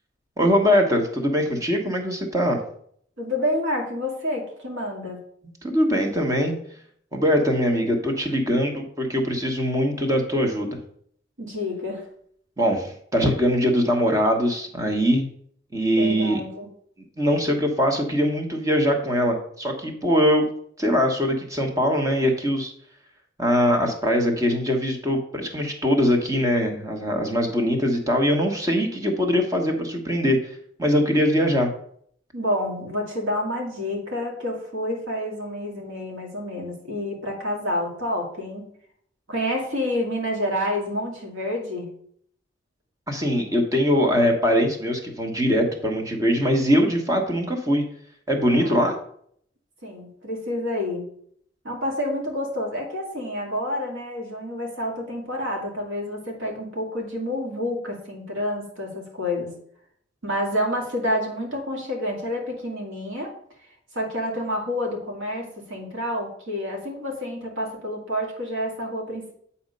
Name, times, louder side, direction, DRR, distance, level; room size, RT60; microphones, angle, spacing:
voice 1, 0.4-2.6 5.6-6.5 7.1-10.7 12.6-15.3 15.7-16.4 17.2-20.5 20.8-22.7 23.4-30.4 30.8-31.7 43.1-47.8 48.3-48.9, equal, 15° right, 3 dB, 1.1 m, -22 dB
voice 2, 3.2-5.2 11.4-12.1 16.0-16.7 32.3-38.7 39.3-41.9 48.5-48.9 49.8-51.1 51.6-59.5 60.2-63.3 63.9-69.4, left 1 dB, 90° right, 0 dB, 2.3 m, -28 dB
8.7 x 4.3 x 5.3 m, 0.65 s
head